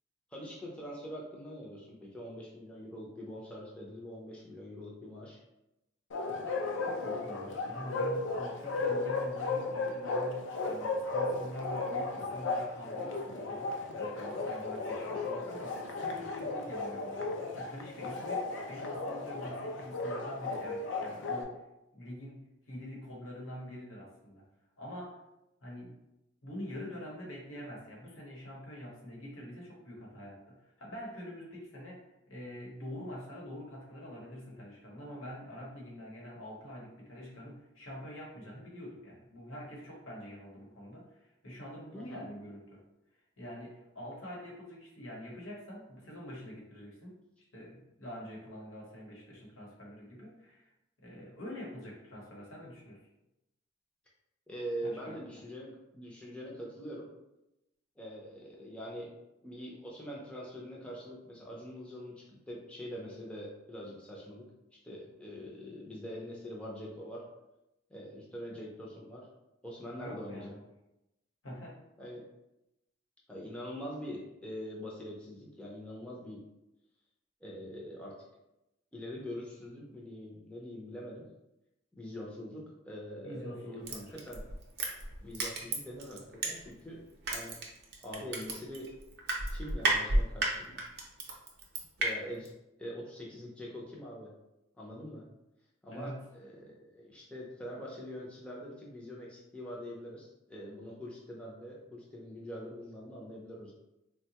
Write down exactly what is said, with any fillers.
Talisca transferi hakkında ne diyorsun? Peki on beş milyon euroluk bir bonservis bedeli ve on beş milyon euroluk bir maaş. Ee, şimdi ben Türkiye'de maalesef e, transferlerle büyük kısım bir kavga hissediyorum. Özellikle Talisca'nın bu ligin hileli kodlarından biridir aslında. Ama hani bunu yarı dönemde bekleyemez. Yani bu seneyi şampiyon yapsın diye getirdiyse çok büyük hata yaptı. Ha belki önümüzdeki sene e, doğru maçlara doğru katkıları alabilirsin Talisca'nın ama ben Arap Ligi'nden gelen altı aylık bir Talisca'nın şampiyon yapmayacağını biliyordum yani. Bu herkes çok bence yanıldı bu konuda. Ve şu anda Hı bu hı. yani görüntü. Yani altı ayda yapılacak işte yani yapacaksan bu sezon başında getireceksin. İşte daha önce yapılan Galatasaray'ın Beşiktaş'ın transferleri gibi. Ee, öyle yapılacak bu transferler. Sen ne düşünüyorsun? Ee, Başka ben de yok mu? düşüncene, düşüncene katılıyorum. Ee, yani bir Osimhen transferine karşılık mesela Acun Ilıcalı'nın çıkıp de şey demesi de birazcık saçmalık. İşte e, bizde El Nesiri var, Dzeko var. E, üstüne Cenk Tosun var. Osimhen nerede Yok oynayacak? yani. Yani ha, inanılmaz bir e, basiretsizlik, yani inanılmaz bir e, artık ileri görüşsüzlük mü diyeyim ne diyeyim bilemedim. Vizyonsuzluk. E, Vizyonsuzluk bence. hakikaten vizyonsuzluk denir hakikaten. Çünkü yani abi El Nesiri kim yani Osimhen karşısında? Veya El, e, otuz sekizlik Dzeko kim abi? Anladın mı? Ama Evet. e, işte Fenerbahçeli yöneticilerde bir tık vizyon eksikliği var diyebiliriz. E, bunu Hulsti'den de Hulsti'nin güncel durumundan da anlayabiliyoruz.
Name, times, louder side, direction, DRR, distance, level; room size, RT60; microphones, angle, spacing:
voice 1, 0.3-5.4 41.9-42.2 54.5-57.1 58.0-59.1 59.4-64.5 64.8-67.3 67.9-69.3 69.6-70.5 72.0-72.2 73.3-76.4 77.4-78.2 78.9-81.3 82.0-83.8 84.1-84.4 85.2-87.6 88.0-88.9 89.5-90.8 92.0-92.5 92.8-94.3 94.8-95.2 95.8-103.7, equal, 5° left, -4 dB, 0.5 m, -44 dB
Bark, 6.1-21.4, left 3 dB, 70° left, 0.4 m, -35 dB
voice 2, 6.8-21.6 21.9-24.4 24.8-25.2 25.6-26.0 26.4-42.8 43.4-47.2 47.5-50.7 51.0-53.0 54.8-55.3 70.0-70.6 71.4-71.8 83.2-84.1 95.9-96.3, equal, 90° left, -3 dB, 1.0 m, -45 dB
Crushing, 83.9-86.9 87.2-92.1 92.5-92.6, right 2 dB, 50° right, 0.6 m, -32 dB
3.8 x 2.2 x 2.8 m, 0.91 s
head